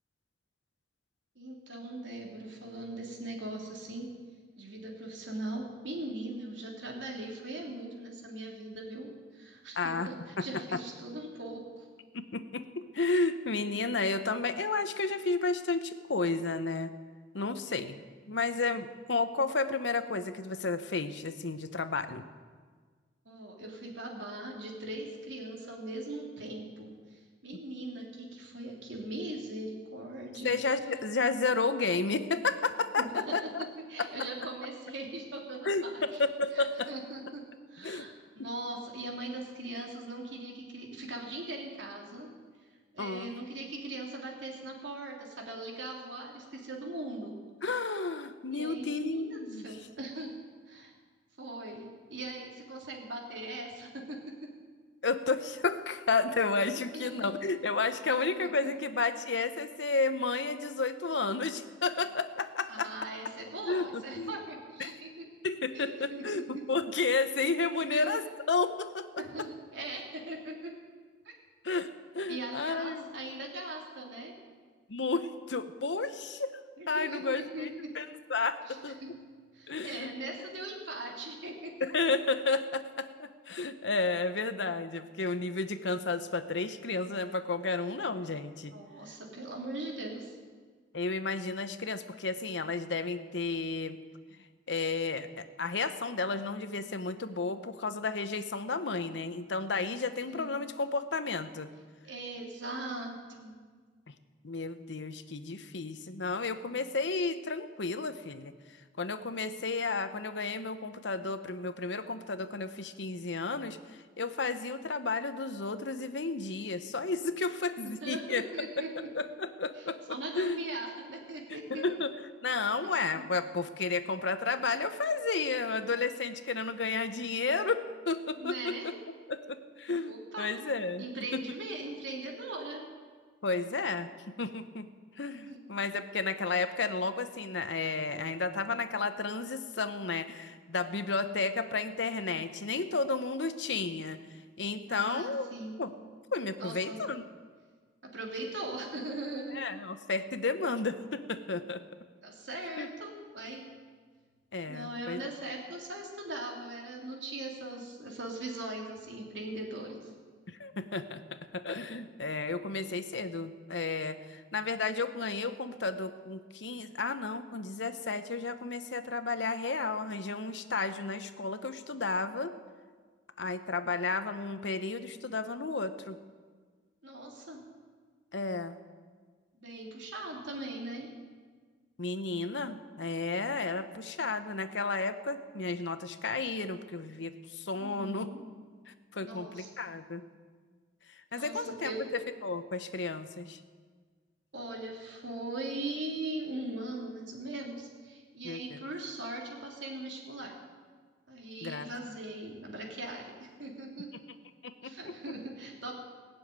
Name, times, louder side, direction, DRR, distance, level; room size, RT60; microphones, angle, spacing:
voice 1, 1.3-4.1 4.6-11.8 23.2-30.5 33.0-33.3 33.9-36.2 36.5-37.4 37.7-42.3 42.9-47.4 48.5-50.3 50.7-50.9 51.4-54.2 56.7-57.3 58.4-58.5 62.7-65.3 65.7-66.4 67.7-68.0 69.2-70.7 71.2-71.3 72.3-74.3 76.8-77.7 78.7-79.2 79.5-81.7 88.7-90.4 100.3-100.7 102.0-103.5 117.8-119.1 119.8-121.8 122.8-123.2 128.4-129.0 130.1-130.5 131.0-132.8 135.4-135.6 144.8-145.8 146.6-147.0 148.1-149.6 152.2-153.7 154.7-160.1 177.0-177.6 179.5-181.1 187.7-188.4 189.2-189.7 191.3-192.1 194.5-200.5 201.3-204.1 204.8-205.9, right 2 dB, 85° right, 0 dB, 3.2 m, -40 dB
voice 2, 9.8-10.1 10.4-10.5 12.1-16.9 17.3-18.0 18.3-22.2 30.4-33.7 34.0-34.3 35.7-36.9 37.8-38.1 43.0-43.3 47.6-49.7 55.0-62.9 63.7-64.4 64.8-64.9 65.4-69.5 71.6-73.1 74.9-76.6 76.9-79.0 79.7-80.1 81.8-88.7 90.9-94.0 94.7-101.7 104.4-108.5 109.0-113.8 114.2-118.5 118.8-118.9 119.1-120.6 121.7-122.1 122.4-128.7 129.3-131.0 131.3-131.4 133.4-134.1 134.4-134.9 135.2-144.2 144.6-145.5 145.8-145.9 146.3-147.2 149.5-151.8 152.8-152.9 154.5-155.2 160.5-161.2 161.5-172.5 173.4-176.2 178.3-178.8 182.0-188.3 188.9-190.2 191.3-193.6 198.4-198.8 201.6-201.9 204.6-204.9, left 4 dB, 75° left, 11 dB, 0.9 m, -32 dB
19.0 x 7.1 x 9.4 m, 1.5 s
head